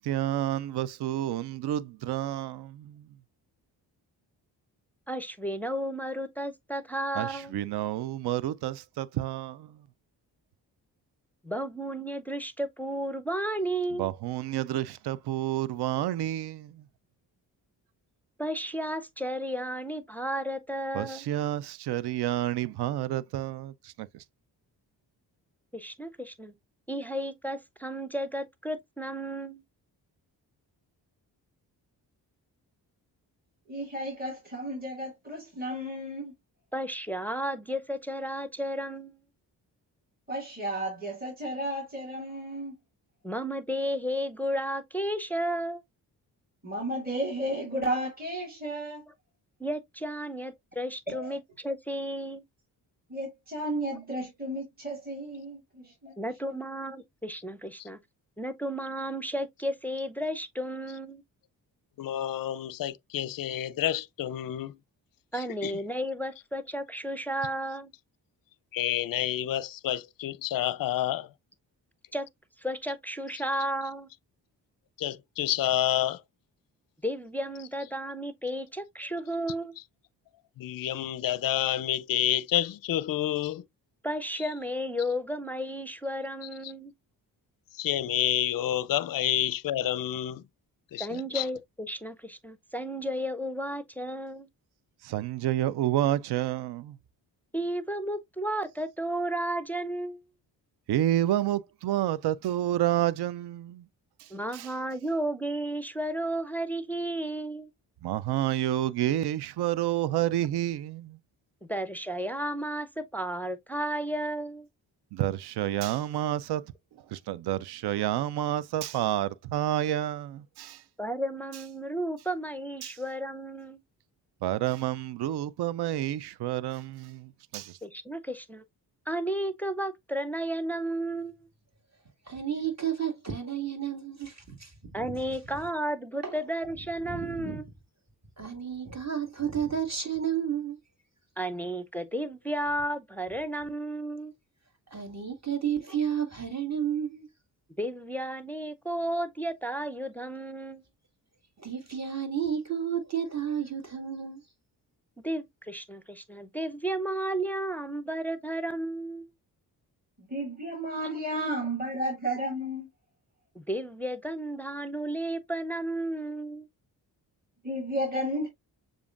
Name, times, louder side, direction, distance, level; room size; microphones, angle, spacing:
voice 1, 0.1-2.9 7.2-9.7 14.0-16.7 20.9-23.7 24.0-24.1 95.0-96.9 100.9-103.8 104.5-104.7 108.0-111.2 115.1-116.6 117.1-120.8 122.8-122.9 124.4-127.7, right 13 dB, 60° right, 0.5 m, -29 dB
voice 2, 5.1-7.5 11.4-14.1 18.4-21.3 25.7-26.5 26.9-29.6 36.7-39.2 43.2-45.8 49.6-52.4 56.2-58.0 58.4-61.2 65.3-67.9 72.1-72.3 72.6-74.1 77.0-79.7 84.0-86.9 91.0-94.5 97.5-100.2 104.3-107.7 111.7-114.7 121.0-123.8 127.8-128.6 129.1-131.5 134.9-137.7 141.4-144.3 147.8-150.8 155.2-159.3 163.6-166.7, right 1 dB, 5° left, 0.6 m, -33 dB
voice 3, 33.7-36.3 40.3-42.7 46.6-49.1 51.1-51.4 53.1-56.1 56.5-56.6 160.2-162.9 167.6-168.5, right 1 dB, 20° right, 1.8 m, -33 dB
voice 4, 62.0-64.8 65.3-65.7 68.7-71.3 75.0-76.2 80.6-83.6 86.6-86.7 87.8-90.4 90.9-91.4, left 12 dB, 45° left, 0.5 m, -29 dB
voice 5, 132.3-135.1 136.2-136.4 137.0-137.6 138.4-140.8 144.9-147.3 151.6-154.4, right 8 dB, 35° right, 2.0 m, -32 dB
6.9 x 2.5 x 2.4 m
supercardioid pair, 45°, 47 cm